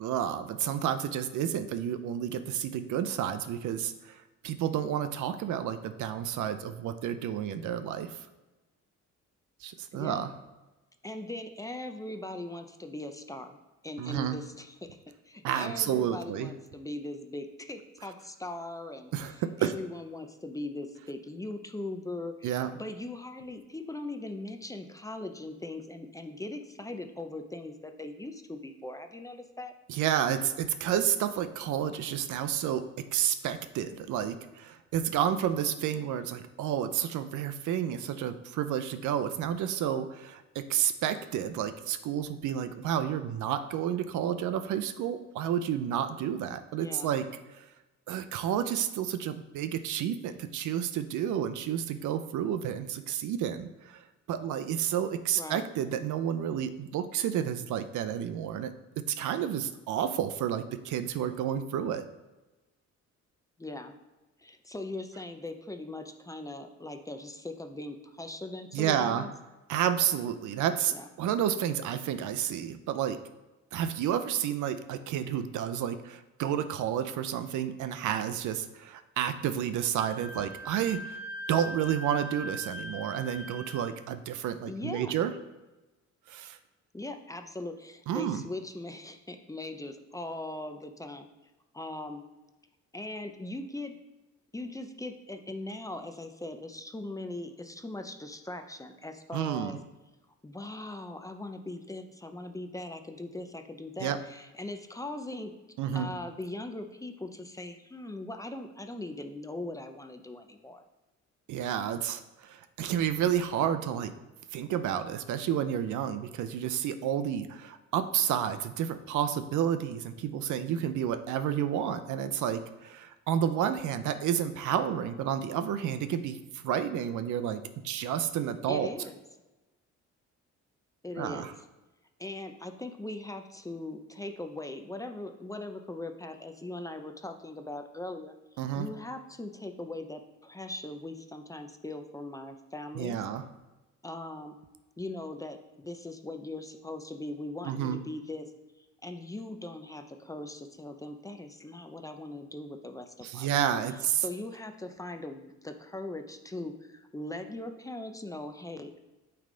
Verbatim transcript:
Ugh, but sometimes it just isn't, but you only get to see the good sides because people don't wanna talk about, like, the downsides of what they're doing in their life. It's just Yeah. ugh. And then everybody wants to be a star in in Mhm. this everybody Absolutely. wants to be this big TikTok star and everyone wants to be this big YouTuber, Yeah. but you hardly people don't even mention college and things and and get excited over things that they used to before. Have you noticed that? Yeah, it's it's 'cause stuff like college is just now so expected, like, it's gone from this thing where it's like, "Oh, it's such a rare thing, it's such a privilege to go." It's now just so expected, like, schools will be like, "Wow, you're not going to college out of high school? Why would you not do that?" But it's Yeah. like, uh, college is still such a big achievement to choose to do and choose to go through with it and succeed in, but, like, it's so Right. expected that no one really looks at it as like that anymore, and it it's kind of is awful for, like, the kids who are going through it. Yeah. So you're saying they pretty much kinda like they're sick of being pressured into it Yeah, almost? absolutely, that's Yeah. one of those things I think I see, but, like, have you ever seen, like, a kid who does, like, go to college for something and has just actively decided, like, "I don't really wanna do this anymore," and then go to, like, a different, like, Yeah. major? Yeah, absolute they Mm. switch ma majors all the time, um, and you get you just get and and now, as I said, it's too many it's too much distraction as far as, Mm. "Wow, I wanna be this, I wanna be that, I could do this, I could do that," Yep. and it's causing, Mhm. uh, the younger people to say, "Hmm, well, I don't I don't even know what I wanna do anymore." Yeah, it's it can be really hard to, like, think about it, especially when you're young because you just see all the upsides and different possibilities and people saying you can be whatever you want, and it's like, on the one hand, that is empowering, but on the other hand, it can be frightening when you're, like, just an It adult. is. It is, Ah. and I think we have to take away whatever whatever career path, as you and I were talking about earlier, you Mhm. have to take away that pressure we sometimes feel from our families, Yeah. um, you know, that this is what you're supposed to be, we want you to Mhm. be this, and you don't have the courage to tell them, "That is not what I wanna do with the rest of my life." Yeah, So it's you have to find a w the courage to let your parents know, "Hey"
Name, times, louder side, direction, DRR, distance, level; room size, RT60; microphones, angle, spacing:
voice 1, 0.0-8.3 9.6-10.3 14.0-14.4 15.4-16.5 19.1-19.7 22.4-22.7 29.9-32.8 33.1-47.3 47.5-47.7 48.1-54.0 54.3-58.7 59.1-62.0 68.7-69.2 69.7-73.2 73.7-81.2 81.5-85.3 86.3-86.6 88.1-88.4 99.3-99.8 104.0-104.2 105.8-106.1 111.5-114.1 114.5-128.9 131.2-131.5 138.6-138.9 142.9-143.4 147.6-148.0 153.2-154.2, right 9 dB, 75° right, 10 dB, 0.6 m, -30 dB
voice 2, 9.9-10.3 11.0-13.6 13.8-15.0 15.3-29.7 46.8-47.1 55.4-55.7 63.6-63.9 64.4-69.3 70.9-71.0 84.7-85.1 86.9-91.3 91.7-92.2 92.9-93.9 94.5-99.8 100.4-105.5 105.9-110.8 128.7-129.2 131.0-131.5 132.2-138.3 138.8-143.2 144.0-144.6 145.0-148.5 148.8-153.7 154.2-159.0, left 2 dB, 10° left, 6 dB, 0.6 m, -40 dB
Wind instrument woodwind instrument, 80.0-83.9, equal, 50° right, 1.1 m, -40 dB
8.7 x 3.4 x 3.8 m, 1.1 s
cardioid pair, 90°, 30 cm